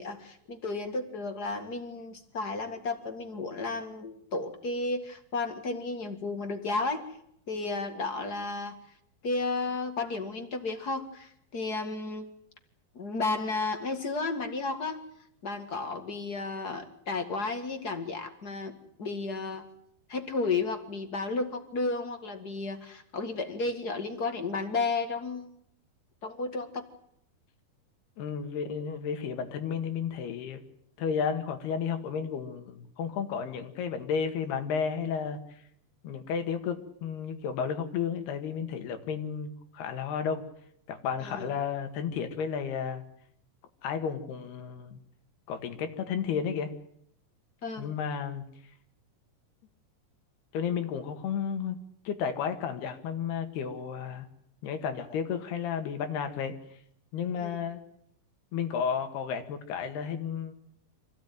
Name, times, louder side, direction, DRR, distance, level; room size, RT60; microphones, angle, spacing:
voice 1, 0.0-7.1 7.5-8.7 9.2-12.3 12.9-15.0 15.4-19.7 20.1-25.5 26.2-26.9 41.2-41.5 47.6-48.0 57.4-57.6, left 3 dB, 40° left, 7 dB, 1.5 m, -33 dB
voice 2, 28.2-30.6 31.0-35.4 36.0-40.5 40.9-43.0 43.8-45.0 45.5-46.7 47.8-48.4 50.5-51.8 52.1-54.3 54.6-56.5 57.1-57.8 58.5-60.5, left 7 dB, 85° left, 7 dB, 3.9 m, -32 dB
26.5 x 16.0 x 9.4 m, 0.71 s
omnidirectional pair, 4.5 m